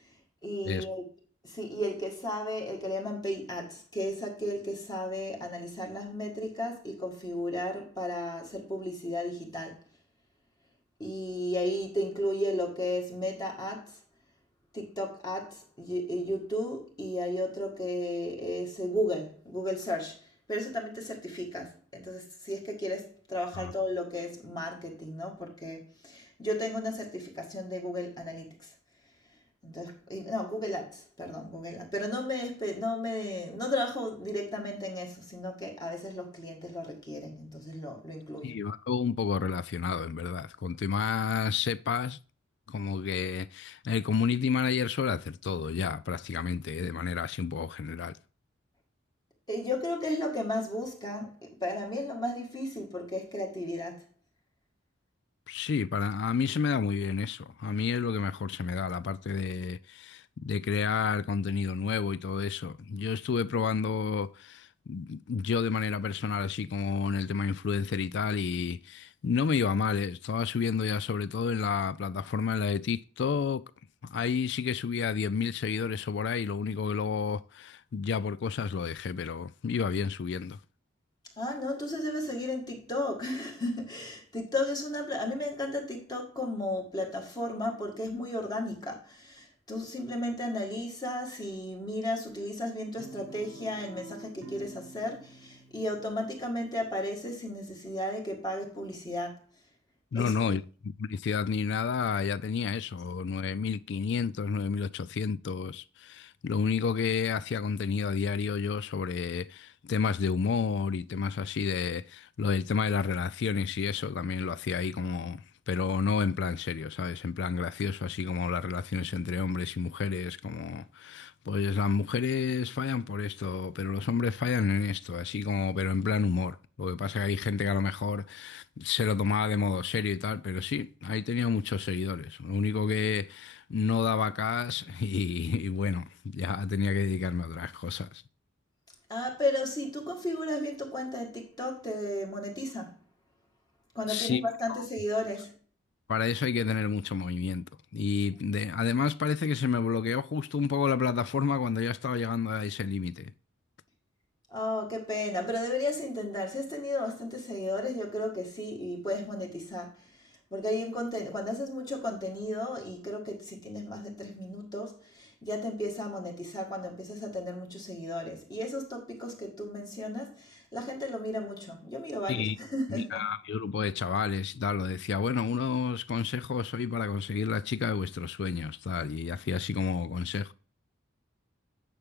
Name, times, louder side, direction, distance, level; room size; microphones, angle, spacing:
voice 1, 0.4-1.1 1.4-9.8 11.0-14.0 14.7-28.7 29.6-38.6 49.5-54.1 81.4-99.4 100.2-100.5 139.1-142.9 144.0-145.6 154.5-173.2, left 1 dB, 20° left, 1.8 m, -34 dB
voice 2, 38.4-42.2 42.7-48.2 55.5-73.6 74.1-80.6 100.1-138.2 144.1-144.4 144.7-144.9 146.1-147.6 147.9-153.3 172.3-172.6 172.9-180.5, left 6 dB, 60° left, 0.3 m, -30 dB
Guitar, 93.0-97.3, right 2 dB, 90° right, 1.1 m, -49 dB
9.9 x 5.9 x 3.5 m
head